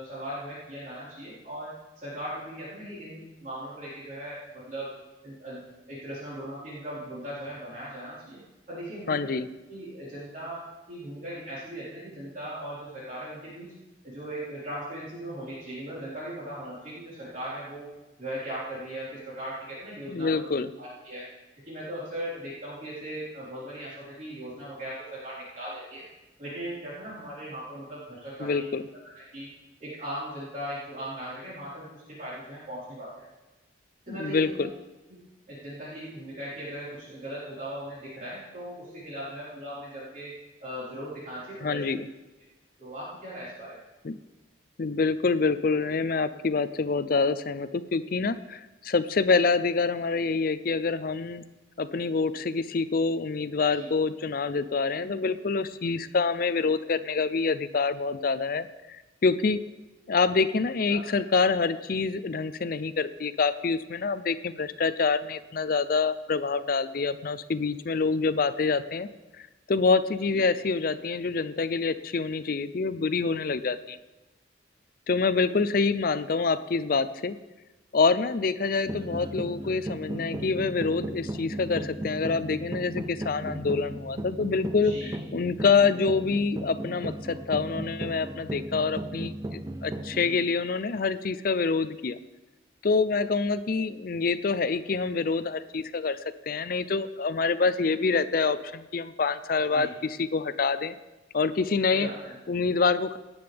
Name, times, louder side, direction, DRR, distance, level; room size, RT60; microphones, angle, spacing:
voice 1, 0.0-5.0 5.2-5.6 5.9-8.4 8.7-9.3 9.7-10.6 10.9-13.7 14.0-17.9 18.2-20.4 20.8-21.2 21.7-26.0 26.4-28.6 29.2-29.5 29.8-33.2 34.1-34.7 35.1-35.2 35.5-40.3 40.6-41.9 42.8-43.8 53.7-53.9 60.8-61.0 70.3-70.4 84.8-85.1 90.2-90.5 99.7-99.9 101.9-102.3, right 1 dB, 40° right, -9 dB, 4.3 m, -38 dB
voice 2, 9.1-9.5 20.1-20.7 28.4-28.8 34.1-34.7 41.6-42.0 44.0-44.2 44.8-51.4 51.8-59.6 60.1-69.1 69.4-74.0 75.1-77.4 77.9-92.2 92.8-96.2 96.5-100.9 101.3-102.1 102.5-103.2, left 4 dB, 50° left, 13 dB, 0.5 m, -26 dB
sound 1, 78.8-90.3, right 1 dB, 20° right, 0.4 m, -36 dB
18.0 x 9.6 x 3.4 m, 1.1 s
head